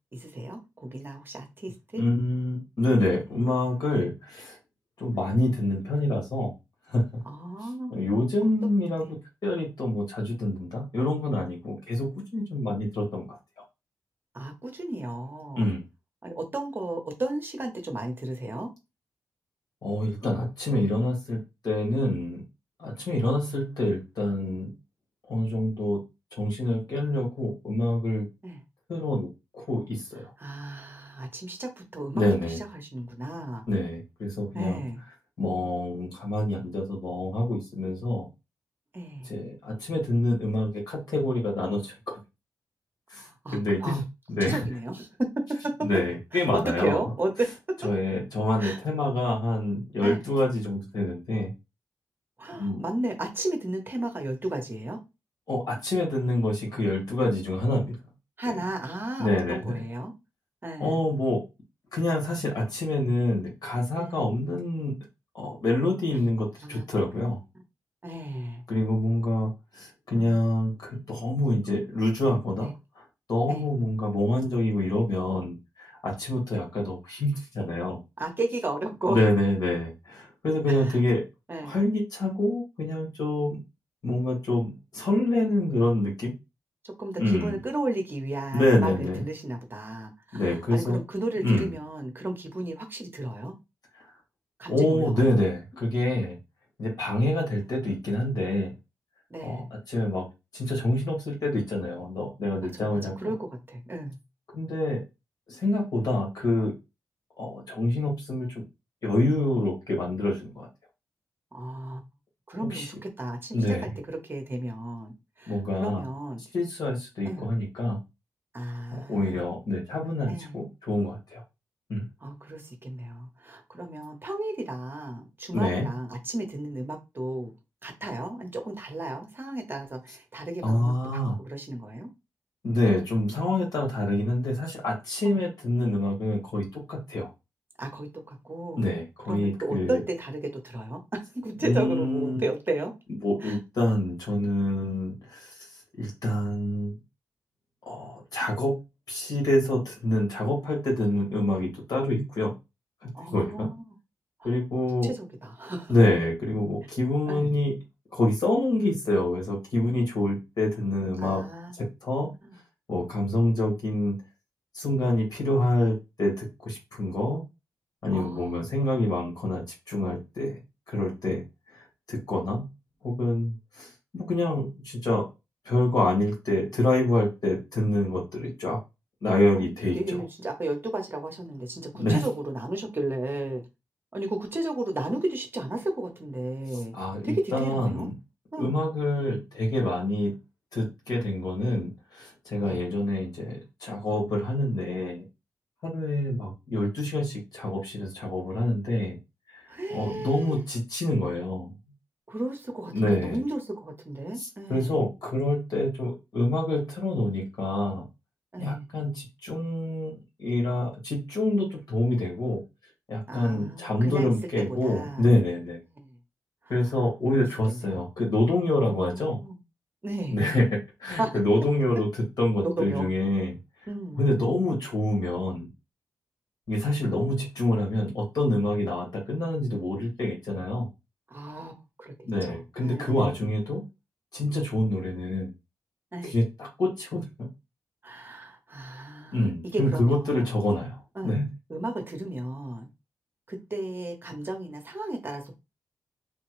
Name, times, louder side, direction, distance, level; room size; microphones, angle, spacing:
voice 1, 0.1-2.0 7.3-8.0 8.6-8.7 9.0-9.1 14.3-15.7 16.2-18.7 28.4-28.6 30.4-33.6 34.5-35.0 38.9-39.3 43.2-44.0 44.4-45.1 45.6-45.9 46.5-47.5 48.6-48.8 50.0-50.2 52.4-55.0 58.4-60.1 60.6-61.0 64.0-64.2 66.6-66.8 68.0-68.6 70.1-70.5 72.5-72.7 73.5-73.6 78.2-79.2 80.7-81.0 81.5-81.8 86.8-93.5 94.6-95.4 99.3-99.7 102.6-104.2 111.5-112.0 112.5-113.8 114.1-116.4 117.2-117.5 118.5-119.4 120.3-120.6 122.2-127.5 127.8-130.9 131.4-132.1 135.2-135.4 137.8-138.8 139.3-142.9 143.4-143.6 153.1-153.7 155.0-155.9 157.3-157.5 161.2-161.7 162.4-162.6 168.1-168.6 179.6-183.6 184.1-186.9 187.2-188.1 188.5-188.7 192.6-192.8 199.7-200.6 202.3-205.0 208.5-208.8 213.3-215.3 216.0-216.1 216.6-216.7 217.4-218.1 218.7-219.6 220.0-220.4 221.2-221.3 222.6-223.0 223.9-224.2 231.3-233.5 236.1-236.3 238.0-240.5 241.2-241.3 241.7-242.9 243.5-245.5, right 1 dB, 30° right, 0.9 m, -34 dB
voice 2, 1.9-4.6 5.0-6.5 6.9-7.0 7.9-9.2 9.4-12.1 12.3-13.2 15.6-15.8 19.8-21.4 21.6-22.4 22.8-24.7 25.3-26.0 26.3-28.3 28.9-29.3 29.5-30.3 32.1-32.6 33.7-34.8 35.4-38.3 39.2-41.9 43.1-44.0 44.3-44.7 45.8-47.0 47.8-51.5 52.6-52.8 55.5-57.9 58.5-58.6 59.2-59.7 60.8-61.4 61.9-64.9 65.3-67.4 68.7-72.7 73.0-73.1 73.3-78.0 79.1-81.2 81.7-83.6 84.0-86.3 87.2-87.6 88.5-89.2 90.3-91.0 91.4-91.7 94.7-96.3 96.8-98.7 99.4-100.2 100.5-103.1 104.5-105.0 105.5-106.7 107.4-108.5 109.0-110.7 112.7-112.9 113.5-113.9 115.5-116.0 116.5-118.0 118.9-121.4 121.9-122.0 125.5-125.9 130.6-131.4 132.6-137.3 138.8-140.0 141.6-142.4 143.2-145.6 146.0-146.9 147.9-148.7 149.1-152.5 153.0-153.7 154.4-155.1 155.9-157.7 158.1-161.4 161.7-162.3 162.9-164.2 164.7-167.4 168.0-170.6 170.9-171.4 171.7-171.8 172.1-172.6 173.0-175.2 175.6-178.8 179.2-180.0 182.0-182.2 186.9-188.1 188.6-190.3 190.7-195.2 195.8-199.2 199.5-199.6 199.9-201.7 202.9-203.4 204.4-208.0 208.6-212.6 213.1-215.8 216.7-219.4 220.3-222.1 222.4-223.6 224.2-225.7 226.7-230.9 232.2-233.8 234.3-235.5 236.2-237.5 239.3-241.5, left 1 dB, 70° left, 1.6 m, -27 dB
3.2 x 2.2 x 3.0 m
cardioid pair, 75°, 7 cm